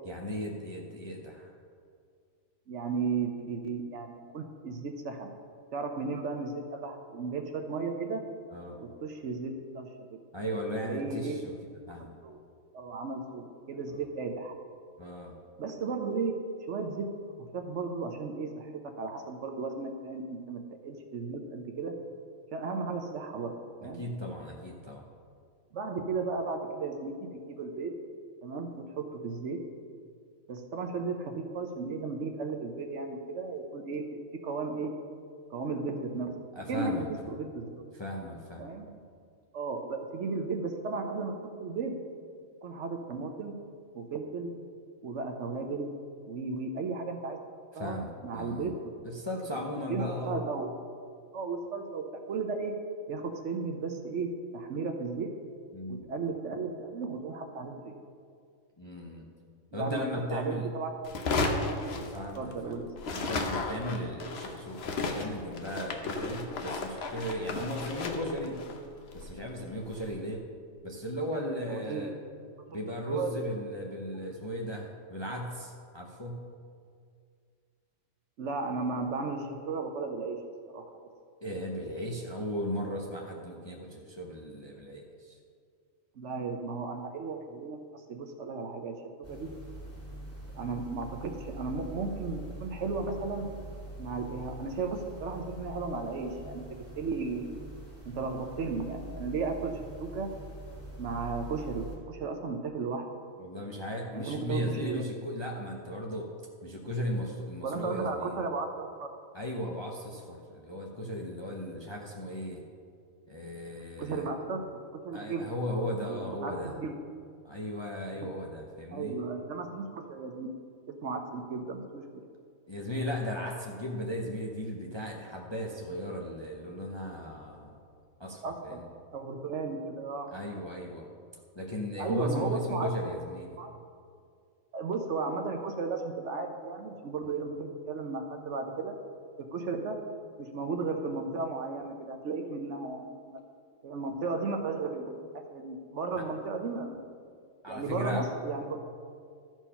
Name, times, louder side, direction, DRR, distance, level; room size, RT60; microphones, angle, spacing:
voice 1, 0.0-1.5 8.5-8.7 10.3-11.5 11.9-12.1 13.9-14.0 15.0-15.3 23.8-25.0 36.5-37.1 37.9-38.6 47.7-48.1 48.3-48.7 49.0-50.4 55.7-56.1 58.8-59.2 59.7-60.7 61.8-62.8 63.1-68.6 69.1-70.4 70.8-72.1 72.7-76.4 81.4-85.4 103.4-106.3 106.6-108.4 109.3-112.6 113.3-114.3 115.1-116.7 117.4-119.2 122.7-127.8 128.2-128.9 130.3-131.1 131.5-133.6 137.2-137.3 146.1-146.2 147.6-148.3, equal, 25° left, 0 dB, 0.6 m, -36 dB
voice 2, 2.7-5.3 5.7-8.2 8.8-10.2 10.8-11.5 12.2-12.4 12.7-14.5 15.6-16.4 16.7-17.1 17.5-21.9 22.5-23.5 23.8-24.0 25.7-27.9 28.4-29.6 30.5-34.9 35.5-36.3 36.7-37.8 38.6-38.8 39.5-41.3 41.6-42.0 42.6-43.5 43.9-44.5 45.0-45.9 46.3-47.4 47.7-48.0 48.2-48.7 49.9-50.7 51.3-52.7 53.1-55.3 55.9-57.9 59.7-60.9 62.4-62.9 71.7-72.3 72.7-72.8 73.0-73.4 74.0-74.2 78.4-80.4 80.7-80.8 86.2-88.9 89.3-89.5 90.5-93.5 94.0-97.6 98.0-100.3 101.0-103.0 104.1-105.1 107.6-109.1 114.0-115.5 116.0-117.0 118.9-120.5 120.9-122.0 128.4-128.8 129.1-130.3 132.0-132.9 133.6-133.7 134.7-138.9 139.4-140.0 140.4-143.4 143.8-145.2 145.5-147.0 147.7-148.8, right 4 dB, 60° right, 5 dB, 1.0 m, -35 dB
sound 1, 61.0-62.7 63.0-70.2, left 3 dB, 55° left, 1.0 m, -34 dB
sound 2, 89.2-102.0, right 1 dB, 10° left, 2.2 m, -44 dB
13.0 x 4.6 x 5.6 m, 2.2 s
omnidirectional pair, 1.5 m